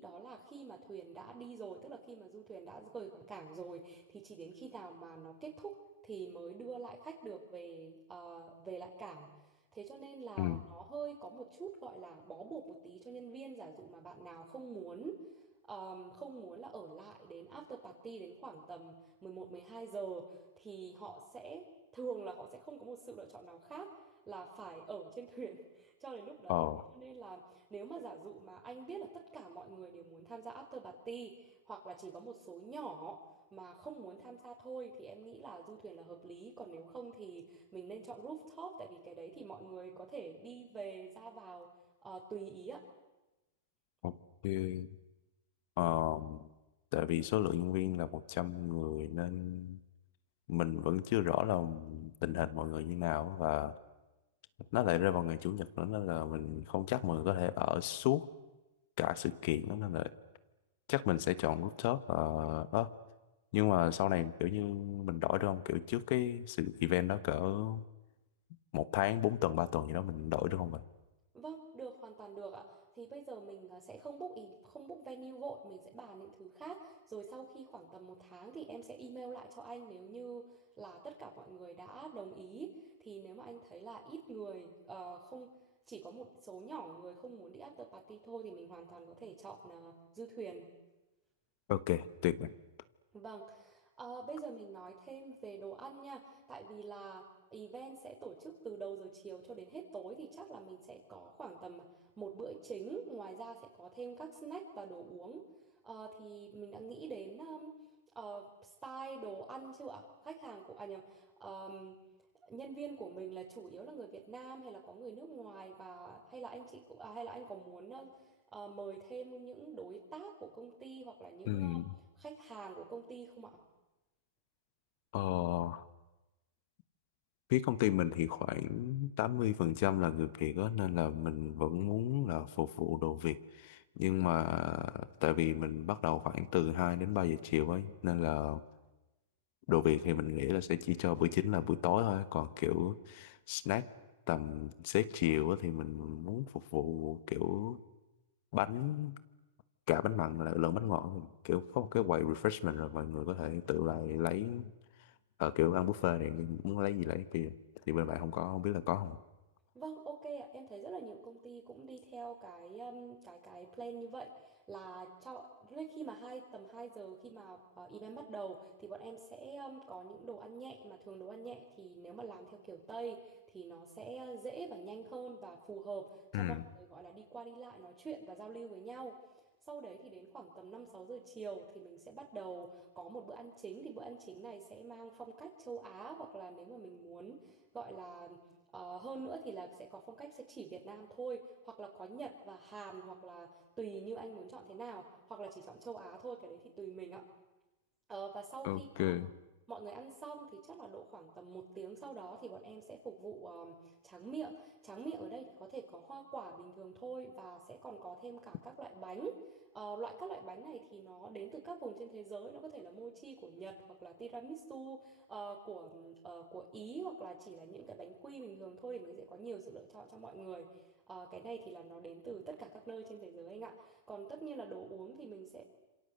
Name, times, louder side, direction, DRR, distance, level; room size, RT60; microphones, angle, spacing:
voice 1, 0.0-21.6 21.9-26.7 26.9-33.2 33.5-41.7 42.0-42.9 71.3-85.5 85.9-90.7 93.1-105.5 105.8-107.7 108.1-112.0 112.4-121.8 122.2-123.6 159.7-179.2 179.7-188.4 188.7-197.2 198.1-199.1 199.7-225.6, right 5 dB, 20° right, -1 dB, 4.9 m, -47 dB
voice 2, 26.5-26.8 44.0-44.9 45.8-46.5 46.9-49.8 50.5-53.7 54.7-58.2 59.0-60.1 60.9-62.9 63.5-67.8 68.7-70.8 91.7-92.5 121.5-121.9 125.1-125.8 127.5-138.6 139.7-143.8 144.3-147.8 148.5-149.2 149.9-154.7 155.4-157.5 157.9-159.2 176.3-176.6 198.6-199.3, left 15 dB, 60° left, 15 dB, 1.3 m, -33 dB
28.0 x 26.0 x 8.1 m, 1.0 s
hypercardioid pair, 120°, 0 cm